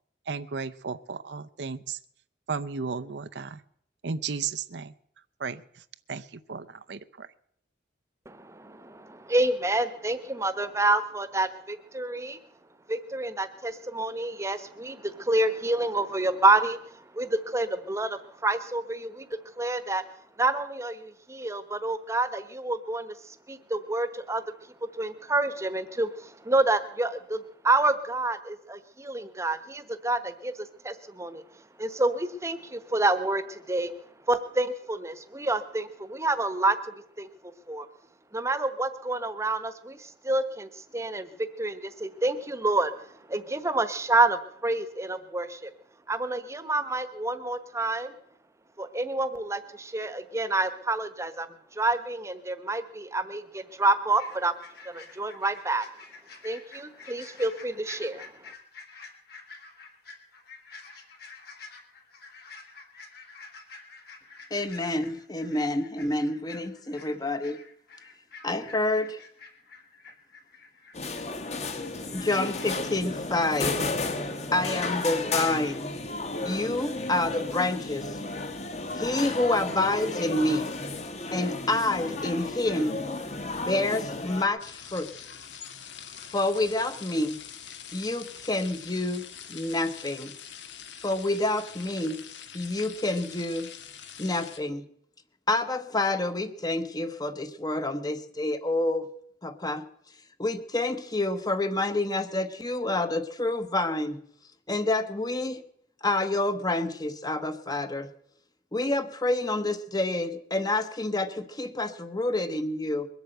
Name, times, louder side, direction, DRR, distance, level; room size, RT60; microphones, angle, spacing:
voice 1, 0.3-2.0 2.5-3.6 4.0-4.9 5.4-5.6 6.1-7.3, right 5 dB, 65° right, 12 dB, 0.6 m, -34 dB
voice 2, 8.3-12.4 12.9-16.8 17.2-19.3 19.6-20.0 20.4-23.1 23.5-24.4 25.0-27.4 27.6-30.5 30.8-31.4 31.8-33.9 34.3-36.8 37.2-37.3 37.7-37.9 38.3-40.0 40.2-41.3 41.6-42.9 43.3-45.7 46.1-48.1 48.8-51.5 51.8-54.5 54.9-55.9 56.4-58.2, right 2 dB, 15° right, 12 dB, 1.0 m, -28 dB
sound 1, 54.2-72.3 72.5-72.6, left 4 dB, 60° left, 3.3 m, -49 dB
voice 3, 64.5-67.6 68.4-69.2 72.1-73.9 74.5-75.9 76.4-78.2 79.0-80.7 81.3-83.1 83.6-85.1 86.3-87.4 87.9-89.2 89.5-90.3 91.0-92.2 92.5-93.7 94.2-94.8 95.5-99.1 99.4-99.8 100.4-104.2 104.7-105.6 106.0-108.1 108.7-113.1, left 2 dB, 20° left, 10 dB, 1.0 m, -28 dB
sound 2, 70.9-84.4, left 3 dB, 40° left, 1.4 m, -33 dB
sound 3, 84.6-94.6, left 8 dB, 80° left, 1.5 m, -44 dB
22.0 x 8.1 x 7.8 m, 0.70 s
head